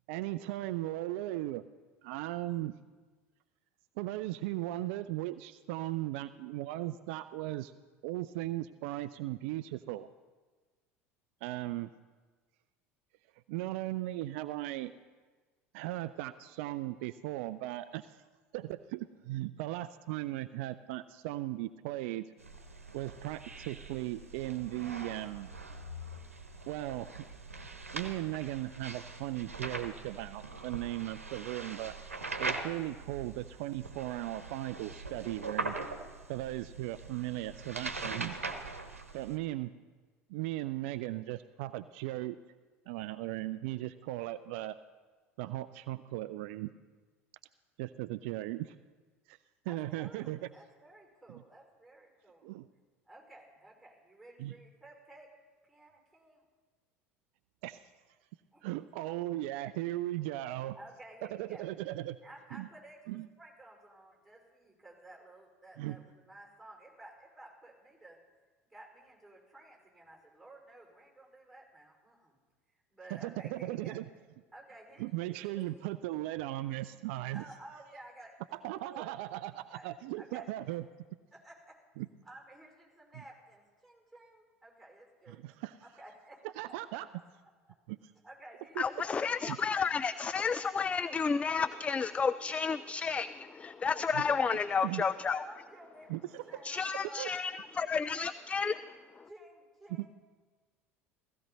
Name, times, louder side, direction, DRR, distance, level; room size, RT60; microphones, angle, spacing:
voice 1, 0.1-1.7 2.0-2.7 4.0-7.7 8.0-10.1 11.4-11.9 13.5-14.9 15.7-18.2 18.5-22.3 22.9-25.5 26.7-27.1 27.9-31.9 32.4-35.7 36.3-38.4 39.1-39.7 40.3-42.4 42.9-44.8 45.4-46.7 47.8-48.8 49.3-49.4 49.7-50.5 51.3-51.4 52.4-52.7 54.4-54.5 57.6-57.9 58.6-60.8 61.2-62.2 62.5-62.7 63.1-63.3 65.8-66.0 73.1-74.0 75.0-77.4 78.6-80.9 82.0-82.1 85.3-85.8 86.6-87.1 87.9-88.1 88.8-88.9 89.5-89.6 94.1-95.1 96.1-96.4 97.2-97.3 100.0-100.1, right 16 dB, 60° right, 14 dB, 0.4 m, -37 dB
sound 1, 22.4-39.4, right 3 dB, 85° right, 1.0 m, -42 dB
voice 2, 49.7-52.5 53.1-55.3 55.6-56.5 58.5-58.6 60.7-61.7 62.2-63.0 63.4-68.2 68.7-72.4 72.9-74.0 74.5-75.7 77.3-78.3 78.9-79.1 79.7-79.9 80.2-80.5 80.7-80.8 81.3-81.8 82.2-86.4 86.7-87.0 88.2-88.9 95.2-96.1 96.5-97.3 99.3-100.1, right 1 dB, ahead, 0 dB, 5.2 m, -54 dB
voice 3, 88.8-95.4 96.6-98.8 99.2-99.3, left 5 dB, 15° left, 16 dB, 0.4 m, -31 dB
16.0 x 16.0 x 4.1 m, 1.4 s
figure-of-eight pair, 70°, 7 cm